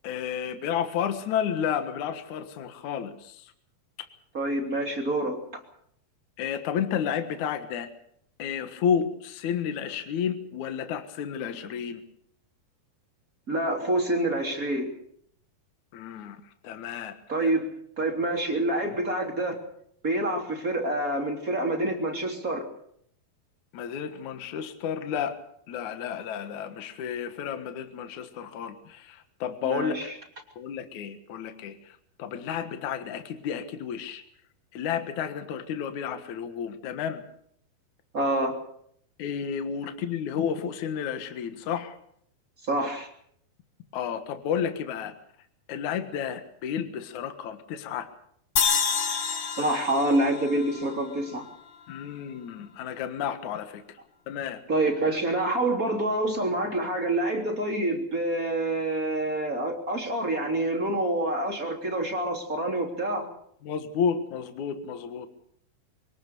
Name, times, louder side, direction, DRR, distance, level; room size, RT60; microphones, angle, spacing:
voice 1, 0.0-3.5 6.4-7.9 8.4-12.0 15.9-17.5 23.7-25.4 25.7-30.0 30.6-34.2 34.7-37.2 39.2-42.0 43.9-45.1 45.7-48.1 51.9-54.0 54.3-54.6 63.6-65.3, left 8 dB, 60° left, 8 dB, 2.6 m, -31 dB
voice 2, 4.3-5.6 13.5-14.9 17.3-17.7 18.0-19.6 20.0-22.7 29.6-30.2 38.1-38.6 42.6-43.1 49.5-51.5 54.7-63.3, right 1 dB, 25° right, 1 dB, 3.3 m, -27 dB
sound 1, 48.6-51.8, left 6 dB, 90° left, 1.0 m, -29 dB
25.0 x 18.0 x 6.7 m, 0.68 s
omnidirectional pair, 4.3 m